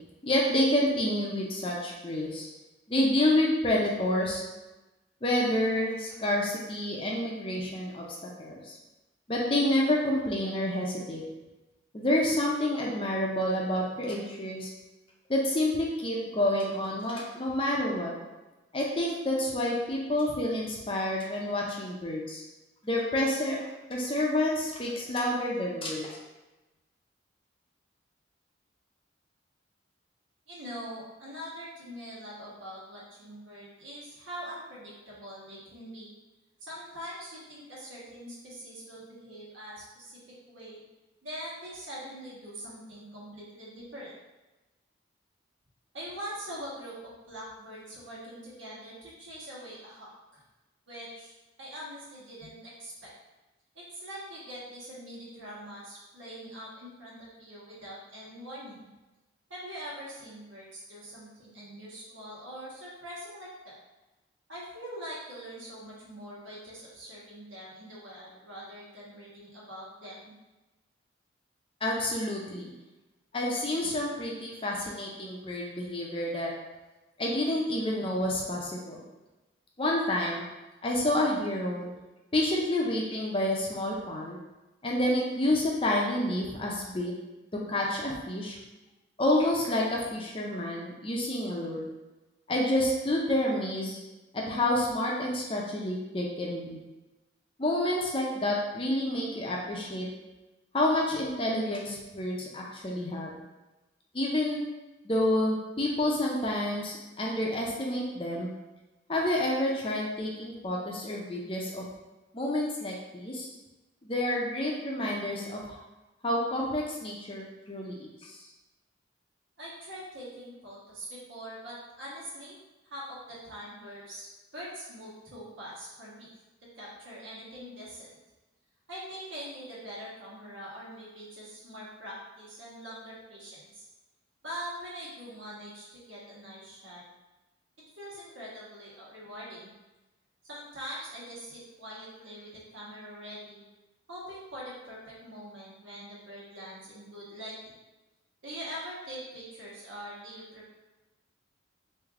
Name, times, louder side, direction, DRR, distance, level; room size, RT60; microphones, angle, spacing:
voice 1, 0.2-2.5 2.9-4.4 5.2-8.1 8.4-8.7 9.3-11.2 11.9-14.7 15.3-18.1 18.7-22.4 22.8-23.6 23.9-26.2 71.8-72.7 73.3-76.5 77.2-79.0 79.8-80.4 80.8-81.9 82.3-84.4 84.8-87.1 87.7-88.6 89.2-91.9 92.5-94.0 94.3-96.8 97.6-100.1 100.7-103.3 104.1-104.6 105.0-108.5 109.1-111.8 112.3-113.5 114.0-115.8 116.2-118.3, left 1 dB, 30° left, -2 dB, 0.6 m, -29 dB
voice 2, 30.5-36.1 36.6-40.2 40.5-40.8 41.2-44.1 45.9-50.4 50.9-51.3 51.6-53.1 53.7-58.9 59.5-63.8 64.5-70.3 119.6-122.6 122.8-126.3 126.7-128.1 128.9-133.8 134.4-137.0 138.0-139.7 140.4-143.6 144.1-147.5 148.4-150.7, equal, 85° right, -6 dB, 1.4 m, -43 dB
3.3 x 2.7 x 3.6 m, 1.1 s
head